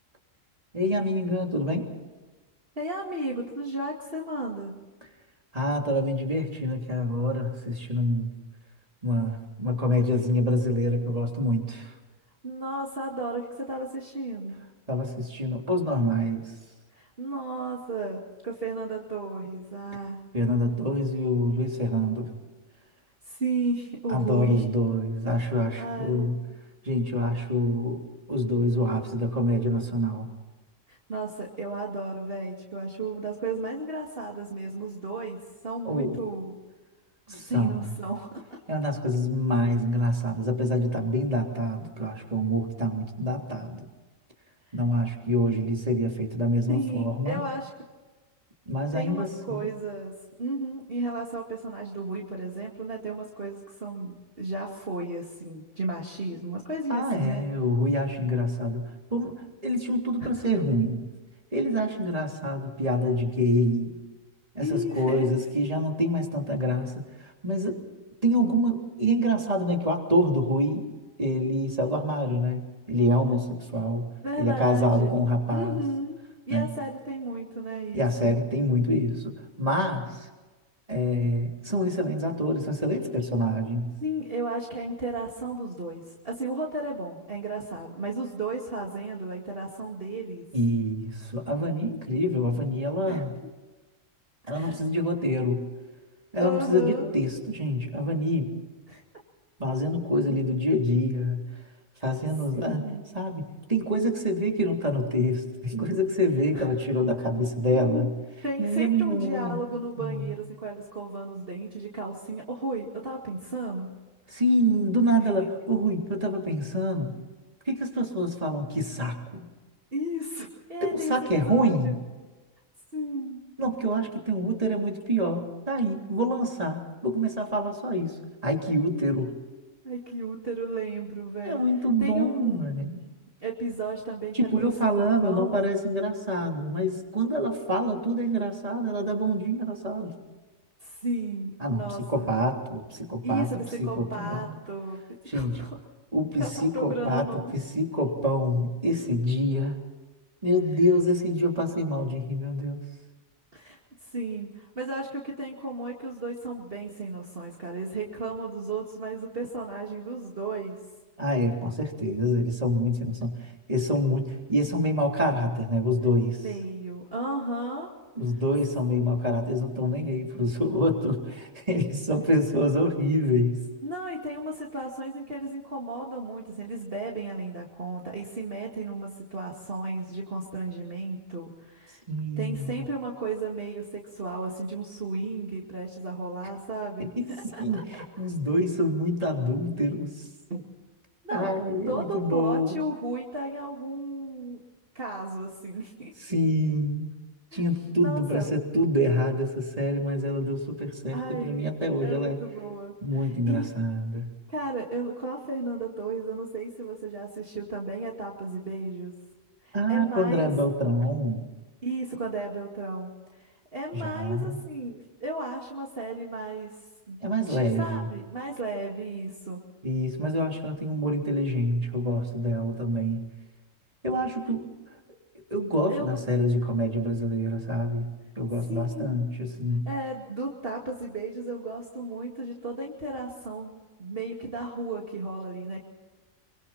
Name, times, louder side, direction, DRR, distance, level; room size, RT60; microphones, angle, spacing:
voice 1, 0.7-2.0 5.5-8.3 9.0-11.9 14.9-16.5 20.3-22.3 24.1-26.4 26.8-30.3 35.8-36.2 37.3-37.8 38.7-43.8 44.7-47.4 48.7-49.7 56.9-61.0 61.5-64.0 64.5-67.8 68.2-70.9 71.2-74.1 74.4-75.8 76.5-76.7 77.9-80.3 80.9-83.9 90.5-93.3 94.5-95.6 96.3-98.5 99.6-101.4 102.0-102.8 103.1-108.1 108.6-109.6 110.0-110.3 114.3-117.1 117.7-119.5 120.8-121.9 123.6-129.3 131.4-133.0 134.3-140.2 141.6-143.5 143.8-144.6 145.3-145.6 146.1-149.8 150.4-152.8 161.2-163.4 163.7-166.4 168.2-173.6 182.1-182.8 187.0-187.3 187.6-190.3 191.3-192.8 196.3-197.1 197.5-202.4 203.0-204.3 209.7-211.5 213.9-214.6 217.2-218.1 219.8-223.2 224.0-224.7 225.3-228.1 228.3-229.9, equal, 25° right, 1 dB, 3.4 m, -26 dB
voice 2, 2.8-4.9 12.4-14.7 16.9-20.3 23.2-24.6 25.8-26.3 30.9-36.5 37.4-38.6 44.7-44.8 46.7-47.7 48.9-57.4 60.2-60.4 64.6-65.3 74.2-76.2 76.5-78.3 84.0-90.4 93.1-93.2 94.4-94.8 96.4-97.1 98.9-99.0 102.5-103.0 106.5-106.7 107.7-108.1 108.4-113.9 119.9-122.0 122.9-123.4 129.8-131.6 132.0-133.1 133.4-134.5 134.9-135.7 140.8-142.3 143.2-145.0 145.3-145.7 146.4-147.5 153.5-160.8 166.4-167.9 173.8-182.0 182.4-187.2 187.5-188.0 190.5-190.6 191.2-191.6 191.9-194.6 194.9-196.1 197.5-197.6 198.0-198.5 201.1-201.7 202.0-203.7 204.5-209.1 209.6-210.5 211.8-216.8 217.1-219.7 224.1-224.2 225.9-226.2 228.7-229.2 229.9-235.8, right 2 dB, 45° right, -1 dB, 2.6 m, -34 dB
26.5 x 24.0 x 4.3 m, 1.2 s
omnidirectional pair, 1.4 m